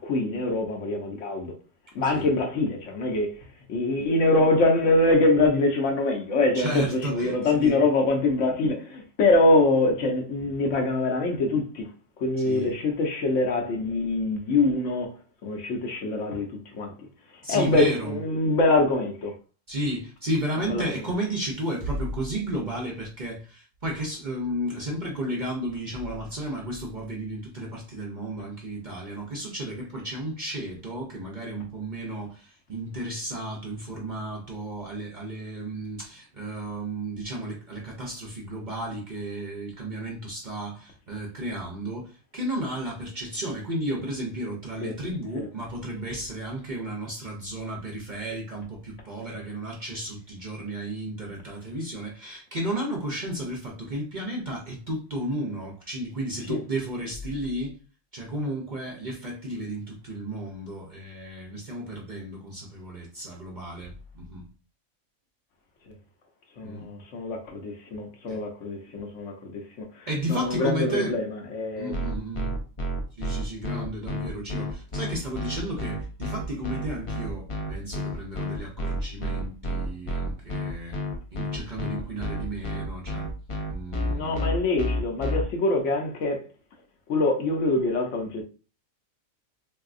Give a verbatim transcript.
qui in Europa parliamo di caldo, ma anche in Brasile, cioè non è che in Europa, cioè non è che in Brasile ci vanno meglio, eh, cioè, certo, ci vogliono tanto in Europa quanto in Brasile, però cioè, ne pagano veramente tutti, quindi sì. Le scelte scellerate di, di uno sono le scelte scellerate di tutti quanti. È sì, un, bel, un bel argomento. Sì, sì, veramente, e come dici tu, è proprio così globale, perché poi che, um, sempre collegandomi, diciamo, all'Amazzonia, ma questo può avvenire in tutte le parti del mondo, anche in Italia, no? Che succede? Che poi c'è un ceto che magari è un po' meno interessato, informato alle, alle, um, diciamo, alle, alle catastrofi globali che il cambiamento sta uh, creando, che non ha la percezione. Quindi io per esempio ero tra le tribù, ma potrebbe essere anche una nostra zona periferica un po' più povera, che non ha accesso tutti i giorni a internet, alla televisione, che non hanno coscienza del fatto che il pianeta è tutto un uno, quindi se tu deforesti lì, cioè comunque gli effetti li vedi in tutto il mondo e ne stiamo perdendo consapevolezza globale. Mm-hmm. Sì, sono, sono d'accordissimo, sono d'accordissimo, sono d'accordissimo. E difatti come te... problema, è... mm, sì, sì, sì, grande, davvero, Ciro. Sai che stavo dicendo che difatti come te anch'io penso che prenderò degli accorgimenti anche in, cercando di inquinare di meno, cioè... Mm. No, ma è lecito, ma ti assicuro che anche... Quello, io credo che in realtà non c'è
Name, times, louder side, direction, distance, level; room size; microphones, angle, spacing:
voice 1, 0.0-1.5 1.9-11.9 12.2-17.0 17.3-19.3 20.6-21.1 44.8-44.9 45.3-45.5 56.5-56.6 65.9-66.0 66.6-72.0 84.0-86.5 87.1-88.4, left 2 dB, 65° left, 1.0 m, -24 dB
voice 2, 6.5-7.3 7.6-7.8 12.4-12.7 17.4-18.2 19.7-57.8 58.1-64.4 66.6-66.9 68.3-68.4 70.1-71.1 71.8-72.6 73.2-81.0 81.3-83.3 83.7-84.4, right 1 dB, 45° right, 0.6 m, -33 dB
sound 1, 71.9-85.4, equal, 50° left, 0.4 m, -30 dB
3.5 x 2.7 x 2.4 m
omnidirectional pair, 1.4 m